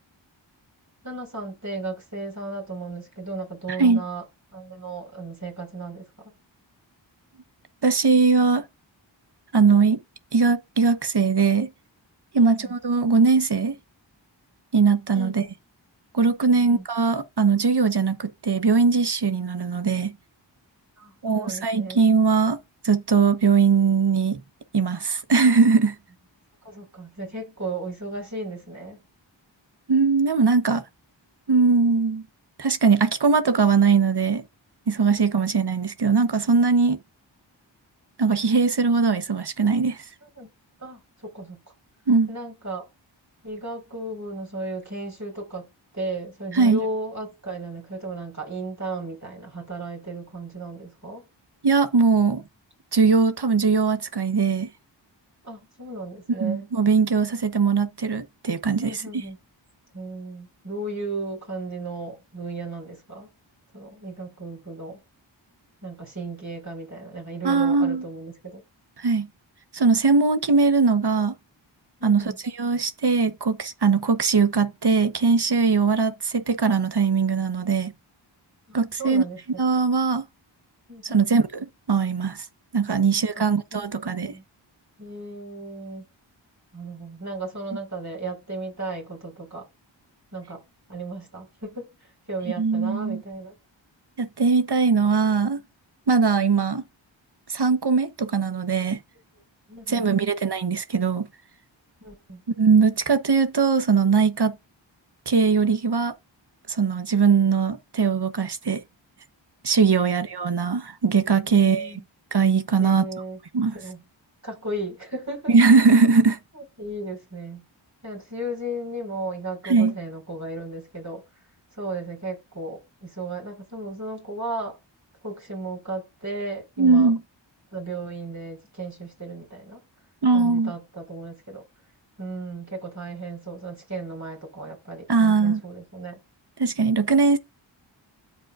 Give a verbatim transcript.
ナナさんって学生さんだと思うんですけど、なんかどはい。んな感じの、あの生活なんですか？私は、あの、い医学、医学生で、今ちょうどごねん生になったうん。ので、ご、6年うん。か、あの、授業じゃなくて病院実習になるので、あ、そうもう最なんですね。近はずっと病院にいます。そっかそっか。じゃあ結構お忙しいんですね。うん、でもなんか、うん、確かに空きコマとかはないので、忙しいかもしれないんですけど、なんかそんなになんか疲弊するほどは忙しくないです。うん。あ、そっかそっか。うん。なんか、医学部のそういう研修とかって、それ授はい。業扱いなんで、それともなんかインターンみたいな働いてる感じなんですか？いや、もう、授業、多分授業扱いで、あ、そうなんですうん、ね。もう勉強させてもらってるっていう感じうんですね。うん。うん。どういう感じの分野なんですか？その医学部のなんか神経科みたいな、なんかいろいろあるとあ思うんですけど。あ、はい。その専門を決めるのが、あの、うんうん。卒業して、国、あの、国試受かって、研修医を終わらせてからのタイミングなので、あ、そう学生のなんですね。間は、うんその全部回ります。なんか2週あ、間ごととかで。へえ、なるほど。なんかその中でやってみたいこととか、なんかありました？興え味あったな、みーたいな。やってみたいのは、まだ今、さんこめとかなので、うんうん全部見れてないんですけど、うんうん。うん、どっちかというと、その内科系よりは、その自分の手を動かして手技をやるような外科系がいいかえなとー、思います。すごい。かっこいい。いいですね。なんか友人にも医学部はい。生の子がいるんですけど、そうですね、結構忙い、なんかその、その子は国試も受かって、今、うん。病院で研修してるみたいな感じだあったと思うんですけど、うん、結構大変そう。その試験の前とかはやっぱりあ、大変あそうですよね。確かにろくねん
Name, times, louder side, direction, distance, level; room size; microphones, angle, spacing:
voice 1, 1.0-4.2 4.5-6.3 12.4-12.7 15.1-15.5 16.4-16.8 21.0-22.0 26.6-29.0 35.1-35.4 40.2-40.5 40.8-41.6 42.3-42.8 43.4-45.6 45.9-51.2 55.4-56.6 58.8-59.4 59.9-63.3 63.7-65.0 65.8-68.6 72.0-72.4 78.7-79.6 80.9-81.3 83.3-83.4 83.7-84.4 85.0-86.1 86.7-89.7 90.3-90.6 90.9-91.9 92.3-93.5 99.7-100.2 102.0-102.4 111.5-112.0 112.8-113.4 113.7-114.0 114.4-115.5 116.5-117.6 118.0-121.2 121.8-124.8 125.2-127.1 127.7-129.8 130.3-131.6 132.2-136.2, right 2 dB, 35° right, 4.9 m, -35 dB
voice 2, 7.8-8.6 9.5-10.0 10.3-11.7 12.3-13.8 14.7-15.4 16.1-20.1 21.2-22.6 22.8-24.4 24.7-25.9 29.9-30.8 31.5-32.2 32.6-34.4 34.9-37.0 38.2-40.0 42.1-42.3 46.5-46.8 51.6-52.4 52.9-54.7 56.4-59.2 67.4-68.0 69.0-69.3 69.7-71.3 72.0-77.9 78.7-79.2 79.6-80.2 81.0-82.4 82.7-84.3 92.6-93.2 94.2-95.6 96.1-96.8 97.5-99.0 99.9-101.3 102.6-104.5 105.3-106.1 106.7-108.8 109.6-112.0 112.3-113.0 113.5-113.7 115.5-116.4 119.6-119.9 126.8-127.2 130.2-130.7 135.1-135.6 136.6-137.4, right 5 dB, 55° right, 1.0 m, -20 dB
13.0 x 5.2 x 2.5 m
wide cardioid pair, 50°, 47 cm